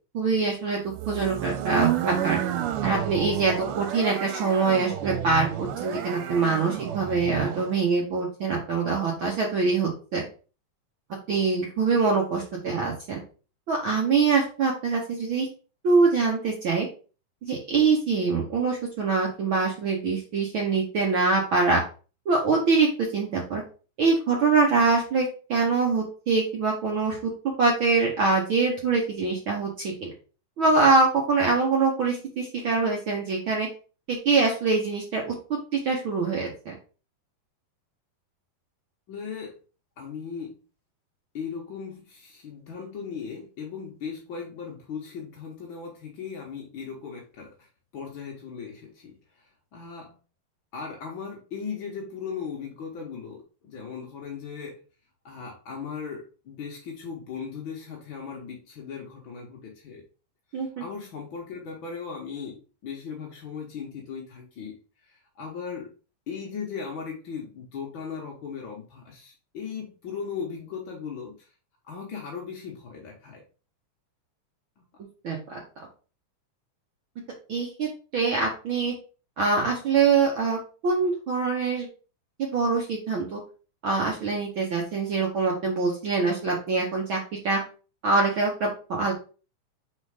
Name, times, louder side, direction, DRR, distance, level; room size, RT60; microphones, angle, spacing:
voice 1, 0.1-0.8 1.1-2.4 2.8-10.2 11.3-13.2 13.7-15.5 15.8-16.9 17.4-21.8 22.3-22.9 23.1-23.6 24.0-27.3 27.6-30.1 30.6-33.7 34.1-35.2 35.7-36.8 60.5-60.8 75.2-75.6 77.5-78.9 79.4-81.9 82.4-83.4 83.8-87.2 87.4-87.6 88.0-89.1, right 4 dB, 65° right, -1 dB, 1.2 m, -24 dB
Alien Siren, 0.9-7.8, right 10 dB, 90° right, 2.2 m, -30 dB
voice 2, 39.1-39.6 40.0-40.6 41.3-50.2 50.7-54.8 55.2-60.0 60.5-64.7 65.0-65.9 66.3-71.5 71.8-73.4 74.8-74.9, left 6 dB, 65° left, -1 dB, 1.2 m, -38 dB
4.6 x 4.4 x 4.9 m, 0.36 s
omnidirectional pair, 3.7 m